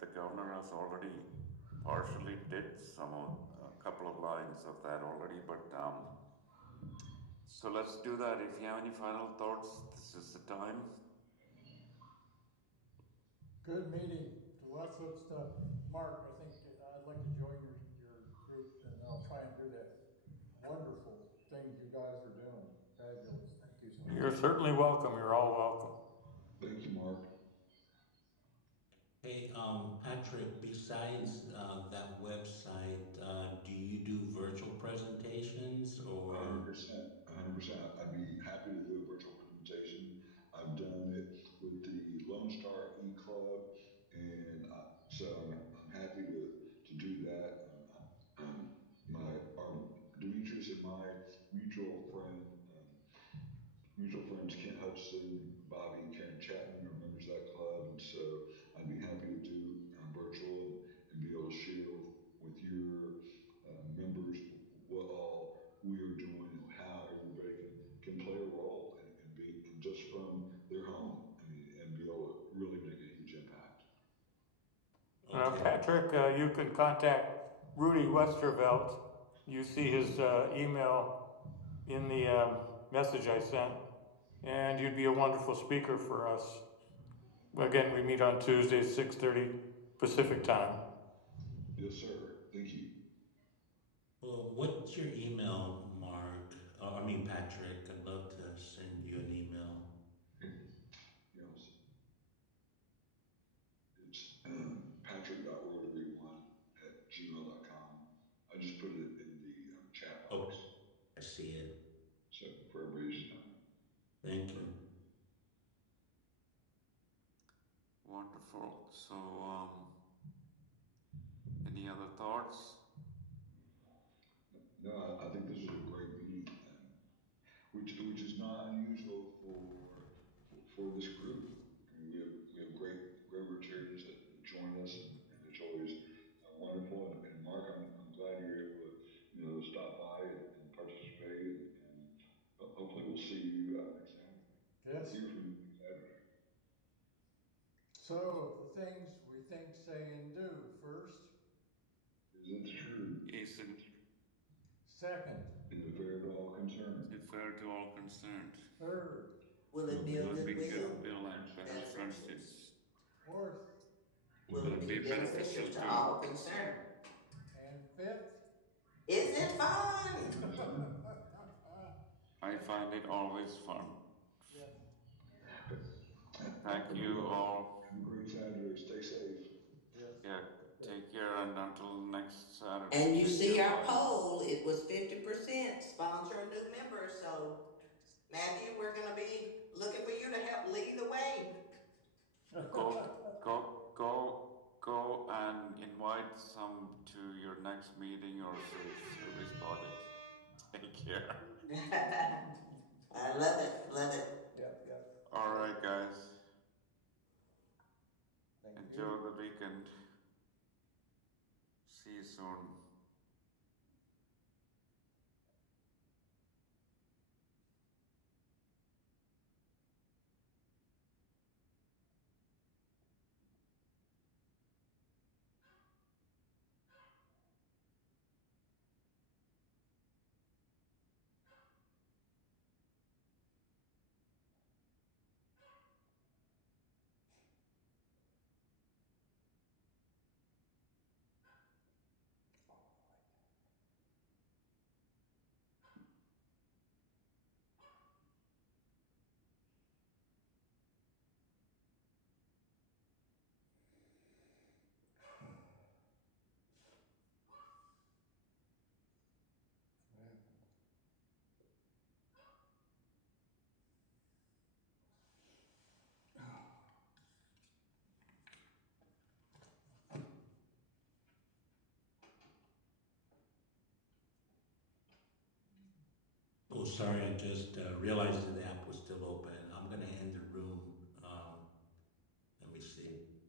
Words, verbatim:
The governor has already partially did some of, a couple of lines of that already, but um, so let's do that. If you have any final thoughts, this is the time. Good meeting. Lots of stuff. Mark, I think I'd like to join your, your group, and I'll try and do that. Wonderful things you guys are doing. Fabulous. Thank you so much. You're certainly welcome. You're all welcome. Thank you, Mark. Hey, um, Patrick, besides uh, that website, uh, do you do virtual presentations or? one hundred percent. one hundred percent. I'd be happy to do a virtual presentation. I've done it with the Lone Star E-Club, and I, so I'm, I'm happy to, to do that. Um, my our, Demetrius and my mutual friend, um, mutual friends Kent Hudson, Bobby, and Karen Chapman are members of that club, and so I'd be happy to do um, virtual and, and be able to share with, with your uh, members what all we are doing and how everybody can, can play a role and, and be and just from their home I mean, and be able to really make a huge impact. Okay. Uh, Patrick, uh, you can contact Rudy Westervelt. You see his uh, email in the uh, message I sent, and you'd be a wonderful speaker for us. Again, we meet on Tuesdays, six thirty Pacific time. Yes, sir. Thank you. Well, what's your email, Mark? Oh, I mean, Patrick. I'd love to send you an email. Yes. It's um, patrick dot rotary one at gmail dot com. I just put it in the um, chat box. Oh, I see it. So for everybody's time. Thank you. Wonderful. So, um, any other thoughts? No, I think this is a great meeting, which which is not unusual for for this group. I mean, we have we have great great Rotarians that join us, and, and it's always uh, wonderful. And, and Mark, I'm, I'm glad you're able to you know stop by and, and participate, and, and hopefully we'll see you uh, next time. Yes. Hear from you Saturday. So the things we think, say, and do. First, is it true? Is it true? Second, is it fair to all concerned? Is it fair to all concerned? Third, will it be a good will and better justice? Fourth, will, will it be beneficial to all concerned? And fifth, is it fun? I find it always fun. Yeah. Thank you all. Have a great Saturday. Stay safe. Yes. Yeah. Take care, and until next Saturday. And you see our poll, it was fifty percent sponsor a new member. So, Matthew, we're going to be looking for you to help lead the way. Go, go, go, go and invite some to your next meeting or service body. Take care. I love it, love it. Yep, yep. All right, guys. Thank Enjoy you. the weekend. See you soon. Oh, sorry, I just uh, realized that the app was still open. I'm going to end the room. Um, let me see.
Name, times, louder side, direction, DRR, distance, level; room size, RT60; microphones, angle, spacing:
voice 1, 0.0-1.3 1.8-3.3 3.6-6.0 7.5-10.9 118.0-119.9 121.7-122.8 153.3-153.9 157.1-158.7 160.2-162.7 164.6-166.7 172.4-174.0 174.4-174.6 176.6-177.6 180.2-180.5 180.8-184.1 188.1-188.2 192.7-193.0 193.4-193.7 194.0-194.4 194.8-199.9 200.8-201.4 205.3-206.4 208.8-210.2 211.9-212.8, right 7 dB, 85° right, 7 dB, 0.9 m, -44 dB
voice 2, 1.3-1.9 6.0-6.1 6.5-7.4 7.8-7.9 10.1-10.5 11.4-12.2 13.9-14.0 15.3-15.8 17.1-17.9 18.3-18.5 18.8-19.3 20.3-20.6 23.2-23.4 24.0-24.2 26.2-27.4 27.7-28.0 31.2-31.3 36.3-48.0 48.4-49.8 50.1-53.6 54.0-62.0 62.4-73.7 77.7-78.2 79.3-80.1 81.4-82.3 84.3-84.8 86.9-87.5 91.2-92.9 98.9-99.1 100.3-101.7 104.0-106.4 106.8-108.0 108.5-110.7 112.3-113.6 114.5-114.6 120.2-120.3 121.1-121.7 123.0-124.0 124.5-127.0 127.4-130.0 130.5-131.4 131.9-142.3 142.6-144.4 145.0-146.2 152.3-153.2 155.7-157.1 159.9-161.9 163.1-163.3 164.3-166.0 167.3-167.7 168.9-169.1 169.4-169.5 170.3-170.9 174.5-177.3 177.8-180.2 198.5-200.7 201.0-201.1, right 3 dB, 65° right, 1 dB, 1.0 m, -47 dB
voice 3, 13.6-14.3 14.6-15.5 15.9-19.9 20.6-22.7 23.0-24.3 144.8-145.2 147.9-151.3 154.9-155.4 158.8-159.3 163.2-163.7 167.5-168.2 170.4-171.9 172.5-172.7 174.5-174.7 176.7-177.4 179.9-180.2 180.8-181.0 192.5-193.6 201.4-201.9 202.2-203.0 204.5-205.0 205.5-205.7 208.6-209.1 225.6-225.8 226.9-227.1 231.5-231.7 235.6-235.8 237.3-237.5 241.4-241.7 242.7-243.2 245.8-246.0 247.8-248.0 253.9-254.8 255.2-255.9 256.8-257.0 257.5-257.7 260.1-260.4 262.3-262.6 265.2-267.4 268.5-268.6 269.5-270.2 272.2-272.5 275.1-275.2 275.7-275.9, right 1 dB, 35° right, -2 dB, 0.4 m, -49 dB
voice 4, 24.1-25.9 75.3-77.2 77.8-78.8 79.5-81.1 81.9-82.6 82.9-83.8 84.4-86.6 87.5-89.5 90.0-90.7, left 5 dB, 80° left, 7 dB, 0.8 m, -32 dB
voice 5, 29.2-36.6 75.2-75.6 94.2-99.8 110.3-110.4 111.2-111.7 114.2-114.7 130.0-130.1 276.7-280.9 281.2-281.6 282.6-283.1, left 1 dB, 40° left, 1 dB, 0.9 m, -43 dB
voice 6, 159.7-160.9 161.7-162.3 164.5-166.7 169.1-170.3 182.9-187.5 188.3-189.5 189.7-191.5 201.7-202.4 203.1-204.2, left 1 dB, 55° left, 1 dB, 1.2 m, -37 dB
7.2 x 5.6 x 2.4 m, 1.1 s
omnidirectional pair, 1.1 m